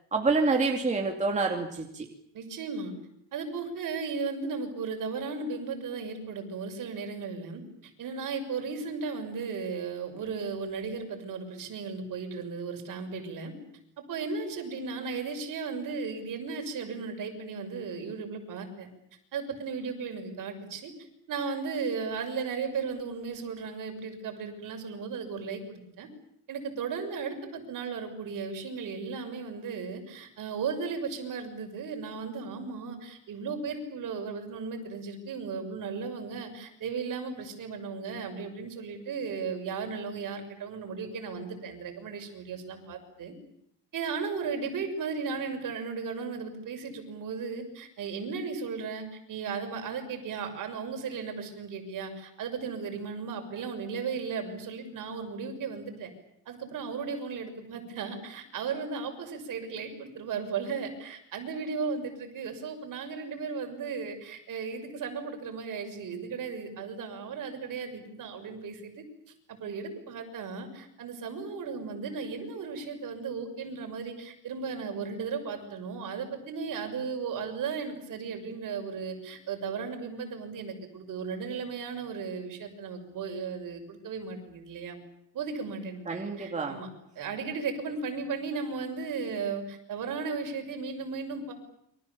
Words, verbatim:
அப்பல்லாம் நெறைய விஷயம் எனக்கு தோண ஆரம்பிச்சுச்சு. நிச்சயமா. அதுபோக இது வந்து நமக்கு ஒரு தவறான பிம்பத்த தான் ஏற்படுத்தும் ஒரு சில நேரங்கள்ல. ஏன்னா நான் இப்போ ரீசென்ட்டா வந்து ஒரு ஒரு நடிகர் பத்தின ஒரு பிரச்சனைகள் வந்து போயிட்டு இருந்தது ஒரு ஸ்டாம்பேட்ல. அப்போ என்னாச்சு அப்டின்னா, நான் எதேர்ச்சியா வந்து இது என்னாச்சு அப்டின்னு ஒண்ணு டைப் பண்ணி வந்து யூடியூப்ல பார்த்தேன். அது பத்தின வீடியோக்கள் எனக்கு காட்டுச்சு. நான் வந்து அதில நெறைய பேர் வந்து உண்மைய சொல்றாங்க. இப்டி இருக்கு, அப்டி இருக்குன்லாம் சொல்லும்போது அதுக்கு ஒரு லைக் குடுத்துட்டேன். எனக்கு தொடர்ந்து அடுத்த பத்து நாள் வரக்கூடிய விஷயங்கள் எல்லாமே வந்து அ ஒருதலை பட்சமா இருந்தது. நான் வந்து ஆமா, இவ்ளோ பேருக்கு இவ்ளோ இவர பத்தின உண்மை தெரிஞ்சிருக்கு. இவங்க இவ்ளோ நல்லவங்க, தேவையில்லாம பிரச்சனை பண்ணவங்க, அப்டி இப்டின்னு சொல்லிட்டு யார் நல்லவங்க, யார் கெட்டவங்கன்ற முடிவுக்கே நான் வந்துட்டேன். இந்த ரெக்கமெண்டேஷன் வீடியோஸ்லாம் பார்த்துட்டு. இது ஆனா ஒரு டிபேட் மாதிரி நானும் எனக்கு என்னுடைய கணவரும் அத பத்தி பேசிட்டு இருக்கும்போது, அ "என்ன நீ சொல்ற? நீ அத ப அத கேட்டியா? அந்த அவங்க சைட்ல என்ன பிரச்சனைன்னு கேட்டியா? அத பத்தி உனக்கு தெரியுமான்னும்போது, அப்படிலாம் ஒண்ணும் இல்லவே இல்ல." அப்படின்னு சொல்லிட்டு நான் ஒரு முடிவுக்கே வந்துட்டேன். அதுக்கப்புறம் அவருடைய ஃபோன்ல எடுத்து பார்த்தா, அவர் வந்து ஆப்போசிட் சைடுக்கு லைட் குடுத்துருப்பாரு போல. அந்த வீடியோவா வந்துட்டுருக்கு. ஸோ, இப்ப நாங்க ரெண்டு பேரும் வந்து அ இதுக்கு சண்டை போட்டுக்கிற மாரி ஆயிடுச்சு. "இது கிடையாது, இது அதுதான். அவரு அது கிடையாது, இதுதான்." அப்படின்னு பேசிட்டு, அப்புறம் எடுத்து பார்த்தா அந்த சமூக ஊடகம் வந்து நான் என்ன ஒரு விஷயத்த வந்து ஓகேன்ற மாதிரி திரும்ப நான் ஒரு ரெண்டு தடவ பார்த்துட்டேனோ, அத பத்தினே அது ஒ அதுதான் எனக்கு சரி அப்டின்ற ஒரு அ தவறான பிம்பத்த வந்து எனக்கு குடுக்குது. ஒரு நடுநிலைமையான ஒரு விஷயத்த நமக்கு போய் அது குடுக்கவே மாட்டேங்குது இல்லையா? போதிக்க மாட்டேன்து. கண்டிப்பா. ஆமா. அடிக்கடி ரெக்கமெண்ட் பண்ணி, பண்ணி நம்ம வந்து தவறான விஷயத்தையே மீண்டும், மீண்டும்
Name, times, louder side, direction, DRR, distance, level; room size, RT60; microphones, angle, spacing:
voice 1, 0.1-2.1 86.1-86.8, right 3 dB, 15° right, 1 dB, 2.8 m, -27 dB
voice 2, 2.3-2.9 3.3-13.5 14.1-18.9 19.3-20.9 21.3-26.1 26.5-43.3 43.9-56.1 56.5-69.0 69.5-85.0 85.3-86.9 87.1-91.5, right 5 dB, 50° right, 5 dB, 6.4 m, -35 dB
29.5 x 24.5 x 7.2 m, 0.74 s
cardioid pair, 165°, 40 cm